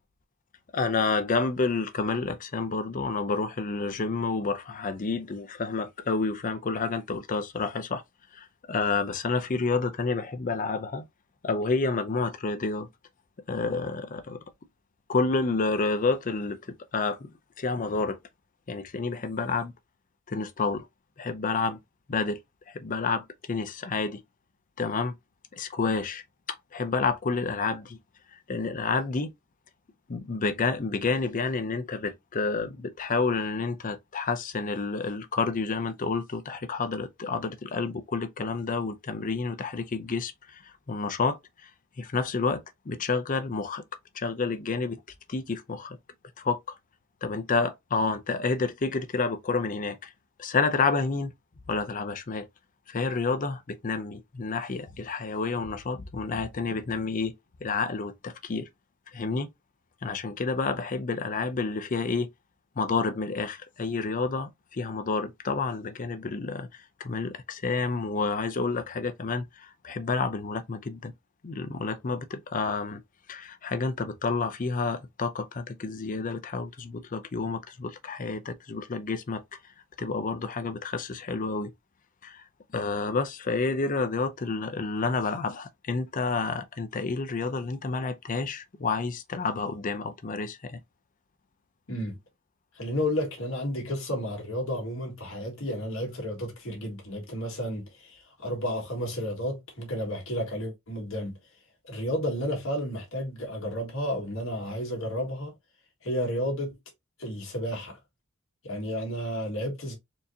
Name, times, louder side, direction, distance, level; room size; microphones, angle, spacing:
voice 1, 0.7-8.0 8.3-11.1 11.4-12.9 13.5-14.4 15.1-17.3 17.6-18.2 18.7-19.7 20.3-20.9 21.2-21.8 22.1-22.4 22.7-24.2 24.8-25.2 25.5-28.0 28.5-29.3 30.1-41.7 42.0-43.8 44.1-45.0 45.3-46.0 46.4-46.8 47.2-50.1 50.4-51.3 51.7-52.5 52.9-57.3 57.6-58.7 59.1-59.5 60.0-62.3 62.8-66.7 67.0-71.1 71.4-73.0 73.3-79.4 80.0-81.7 82.2-82.4 82.7-90.8, left 4 dB, 40° left, 0.5 m, -29 dB
voice 2, 91.9-92.2 92.7-101.4 101.8-105.5 106.0-106.7 107.2-108.0 108.6-109.9, equal, 70° left, 1.7 m, -32 dB
4.4 x 2.8 x 2.6 m
head